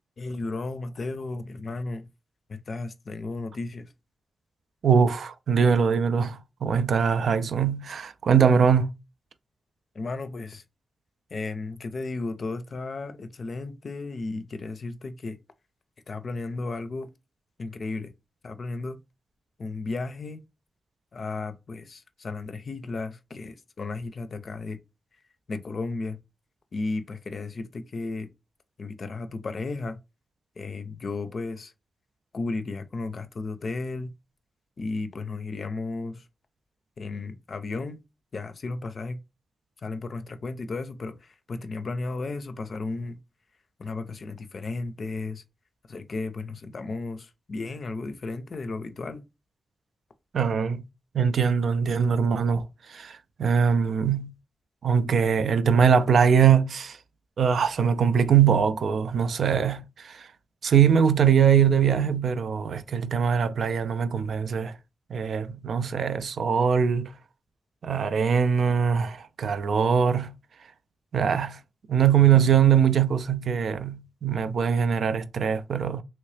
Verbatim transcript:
Hey, bro, Mateo, mi hermano, ¿cómo estás? Tengo noticias. Uf, dímelo, dímelo. ¿Cómo estás, Jason? Cuéntame, hermano. Hermano, pues, em, ¿qué te digo? Todo está excelente y quería decirte que estaba planeando algo increíble. Estaba planeando un viaje a, pues, San Andrés Islas, que son las islas de acá de, de Colombia. Y pues quería decirte que invitaras a tu pareja. Eh, yo, pues, cubriría con los gastos de hotel y pues nos iríamos en avión, ya si los pasajes salen por nuestra cuenta y todo eso, pero pues tenía planeado eso, pasar un, unas vacaciones diferentes, hacer que pues nos sentamos bien, algo diferente de lo habitual. Ah, entiendo, entiendo, hermano. Em, Aunque el tema de la playa ah, se me complica un poco, no sé. Sí, me gustaría ir de viaje, pero es que el tema de la playa no me convence. Eh, no sé, sol, arena, calor. ah, una combinación de muchas cosas que me pueden generar estrés, pero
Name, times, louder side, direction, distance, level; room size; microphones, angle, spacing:
voice 1, 0.2-2.1 2.5-3.9 9.9-10.6 11.3-15.4 16.1-17.1 17.6-18.1 18.4-19.0 19.6-20.4 21.1-24.8 25.5-26.2 26.7-28.3 28.8-30.0 30.6-31.7 32.3-34.1 34.8-36.3 37.0-38.0 38.3-39.2 39.8-43.2 43.8-45.4 45.9-49.2, left 3 dB, 60° left, 0.4 m, -34 dB
voice 2, 4.8-8.9 50.3-50.8 51.1-54.3 54.8-57.0 57.4-60.3 60.6-64.7 65.1-67.1 67.8-70.3 71.1-71.6 71.9-76.0, right 7 dB, 85° right, 0.3 m, -22 dB
3.0 x 2.7 x 3.2 m
cardioid pair, 75°, 0 cm